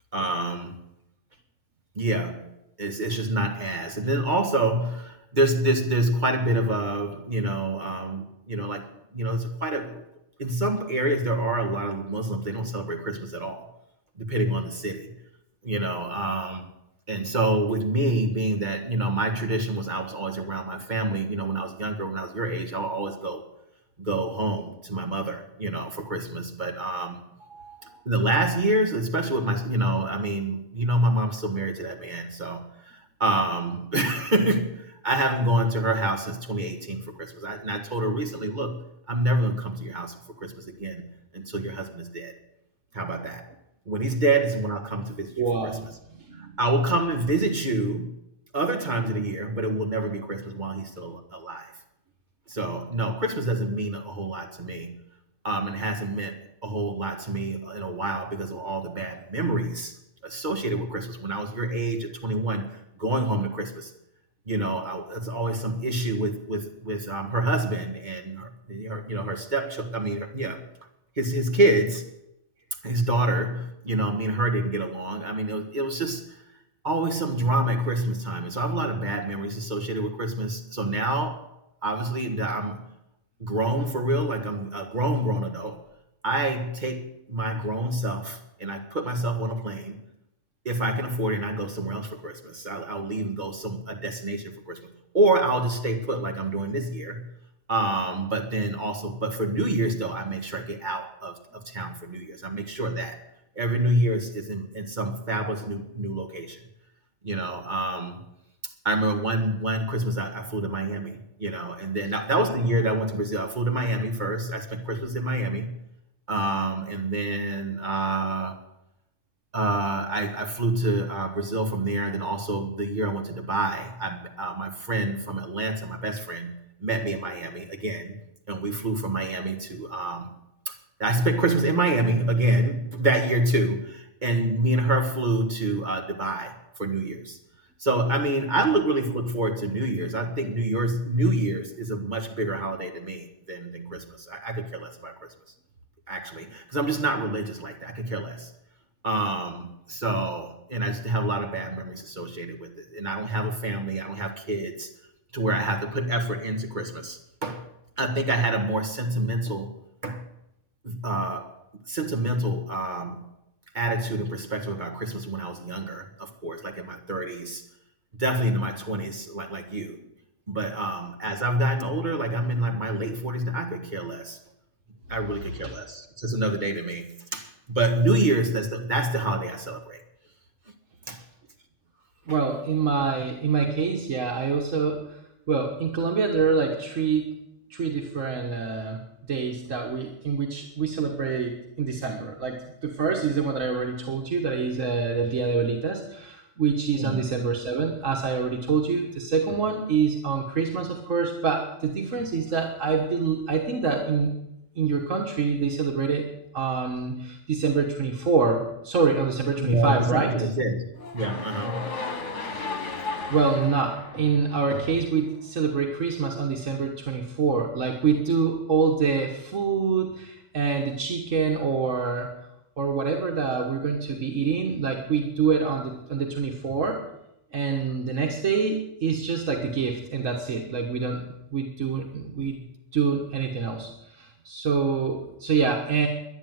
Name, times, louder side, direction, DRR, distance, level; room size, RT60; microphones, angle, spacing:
voice 1, 0.1-0.9 2.0-2.5 2.8-10.0 10.4-13.7 14.2-15.1 15.6-16.7 17.1-23.4 24.0-27.2 28.1-41.1 41.3-42.3 42.9-43.5 43.9-45.7 46.3-48.1 48.5-51.7 52.5-55.0 55.4-60.0 60.2-63.9 64.5-70.6 71.2-72.1 72.8-76.4 76.8-81.5 81.8-82.9 83.4-85.8 86.2-90.0 90.7-94.9 95.1-97.3 97.7-103.2 103.6-106.6 107.2-108.2 108.8-115.8 116.3-118.6 119.5-128.2 128.5-130.3 130.7-137.4 137.8-145.1 146.1-148.5 149.0-154.9 155.3-157.7 158.0-159.7 160.0-160.2 160.8-163.3 163.7-167.6 168.1-170.0 170.5-174.4 175.1-180.0 181.1-181.2 197.0-197.3 209.6-212.1, right 2 dB, 35° right, 3 dB, 1.8 m, -27 dB
voice 2, 27.5-28.0 45.4-46.6 175.6-175.8 182.3-185.2 185.5-187.3 187.7-204.3 204.8-206.2 206.5-210.5 213.3-222.3 222.8-227.0 227.5-232.6 232.9-236.1, right 5 dB, 85° right, 1 dB, 1.8 m, -26 dB
sound 1, 211.0-215.2, left 3 dB, 65° left, 1.9 m, -35 dB
11.0 x 10.0 x 9.4 m, 0.83 s
omnidirectional pair, 1.3 m